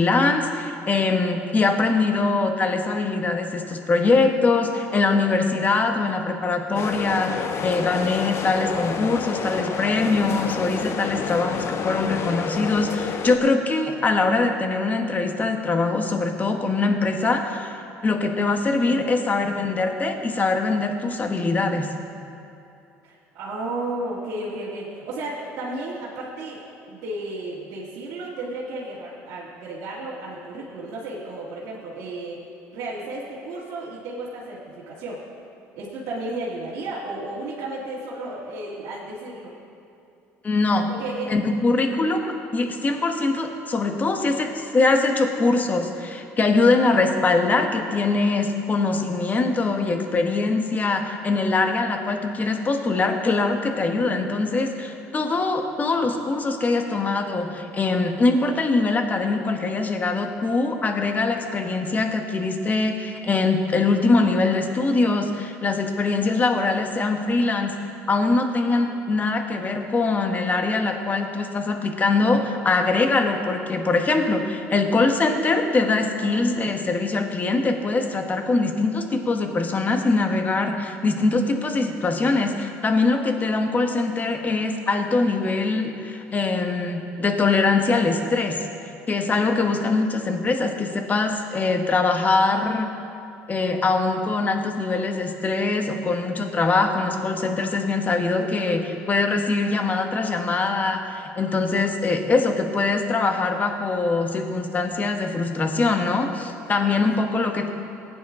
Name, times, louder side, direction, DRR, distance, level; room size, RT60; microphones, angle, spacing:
voice 1, 0.0-21.9 40.4-40.9 41.3-67.7 68.1-88.6 89.1-92.9 93.5-107.7, left 3 dB, 30° left, 5 dB, 1.2 m, -22 dB
sound 1, 6.7-13.4, left 6 dB, 50° left, 0.7 m, -29 dB
voice 2, 18.8-19.2 23.0-32.4 32.7-35.2 35.8-39.5 40.9-41.3 41.8-42.0 76.2-76.4 98.4-98.8 106.9-107.1, right 2 dB, 65° right, -8 dB, 2.0 m, -33 dB
16.0 x 9.4 x 3.7 m, 2.6 s
supercardioid pair, 95°, 6 cm